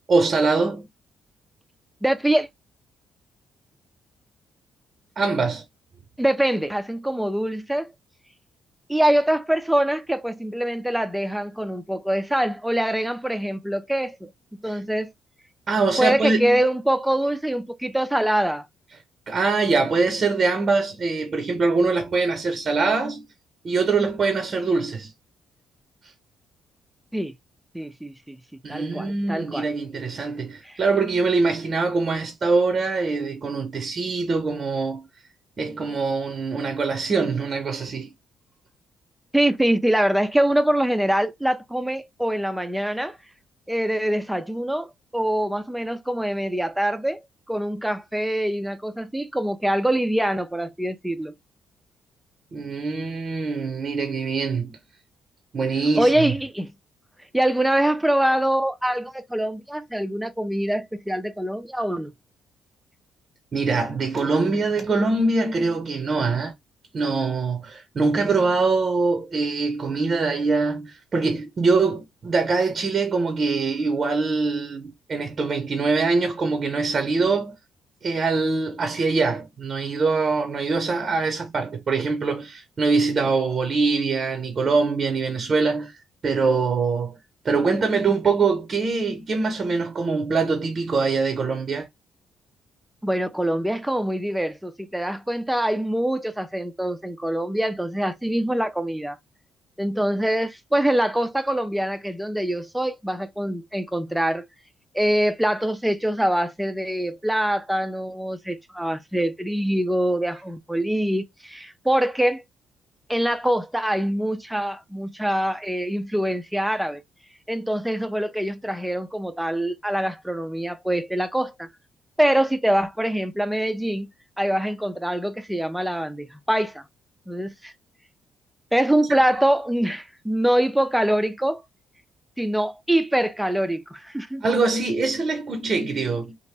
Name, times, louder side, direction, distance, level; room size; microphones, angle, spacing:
voice 1, 0.1-0.9 5.2-5.6 14.6-14.8 15.7-16.6 19.3-23.3 23.6-25.1 28.6-35.1 35.6-38.1 52.5-54.8 55.5-56.1 63.5-66.5 66.9-77.5 78.0-85.9 86.2-87.2 87.4-91.9 134.4-136.4, right 4 dB, 45° right, 0.7 m, -23 dB
voice 2, 2.0-2.5 6.2-7.9 8.9-15.1 16.0-18.7 27.1-27.4 27.7-28.4 28.7-29.7 30.7-30.8 39.3-43.2 43.7-44.9 45.1-47.2 47.5-51.3 56.0-56.7 57.3-62.1 93.0-99.2 99.8-104.4 104.9-112.4 113.1-117.0 117.5-121.7 122.2-124.1 124.4-126.8 127.3-127.7 128.7-131.6 132.4-134.4, right 1 dB, 5° right, 0.6 m, -24 dB
2.9 x 2.6 x 3.2 m
cardioid pair, 90°, 0 cm